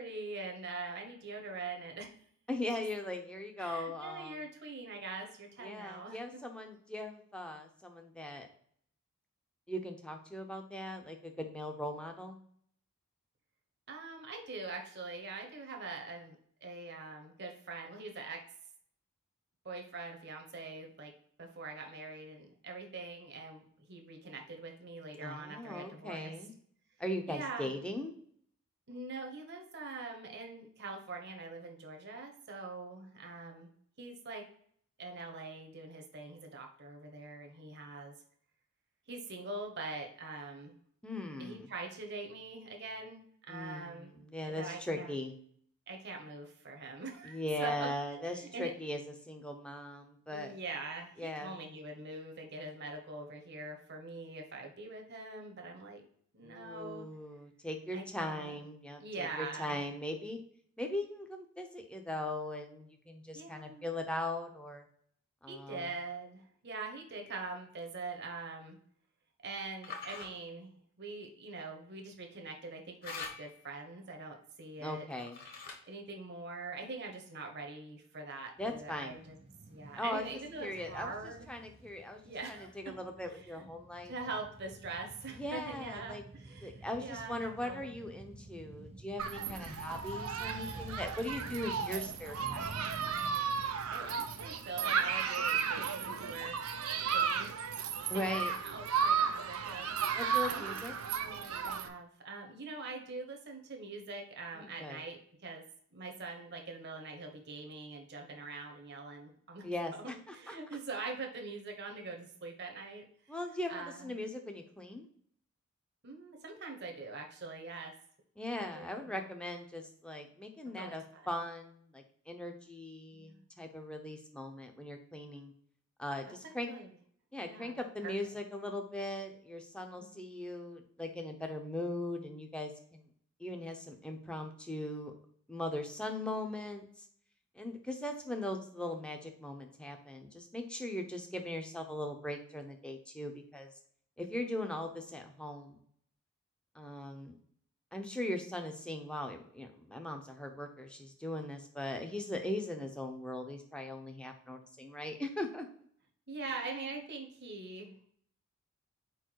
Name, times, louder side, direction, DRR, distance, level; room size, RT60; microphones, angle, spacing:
voice 1, 0.0-2.1 3.6-6.4 13.9-16.4 16.6-18.4 19.6-21.1 21.4-26.3 27.3-27.8 28.9-33.7 34.0-34.4 35.0-38.1 39.1-40.8 41.4-44.1 44.5-45.1 45.9-48.7 50.3-56.0 56.3-57.1 57.9-58.5 59.0-59.9 63.3-63.8 65.5-68.8 69.4-75.0 75.9-79.4 79.7-81.5 82.2-82.9 83.3-83.7 84.1-87.9 93.9-96.6 97.1-97.7 98.0-100.2 100.5-100.8 101.2-105.6 105.9-109.7 110.0-113.3 113.7-114.2 116.0-117.9 118.6-119.3 120.8-121.3 123.1-123.4 126.7-126.9 127.4-127.7 128.0-128.1 130.0-130.2 156.3-158.1, right 3 dB, 50° right, 2 dB, 1.1 m, -44 dB
voice 2, 2.5-4.4 5.6-8.5 9.7-12.4 25.2-26.5 27.0-28.1 41.0-41.7 43.5-45.4 47.2-50.5 51.2-51.5 56.4-60.4 60.8-64.8 65.4-65.9 74.8-75.4 78.6-79.2 80.0-82.2 82.5-84.1 85.3-86.2 86.6-92.8 98.1-98.5 100.1-100.9 104.5-105.0 109.6-110.5 113.3-115.1 118.4-125.5 126.0-126.7 127.3-133.0 133.4-135.1 135.5-137.1 137.5-143.7 144.2-145.8 146.7-147.4 147.9-155.7, left 1 dB, 5° left, 4 dB, 0.7 m, -40 dB
sound 1, 67.2-67.5 69.8-70.3 73.0-73.7 75.1-75.9, left 5 dB, 45° left, 1.2 m, -44 dB
Male speech man speaking / Motorcycle / Idling, 78.6-94.6, right 2 dB, 30° right, 0.5 m, -51 dB
Human group actions, 89.2-101.9, right 7 dB, 80° right, 0.7 m, -34 dB
4.7 x 4.6 x 4.6 m, 0.62 s
head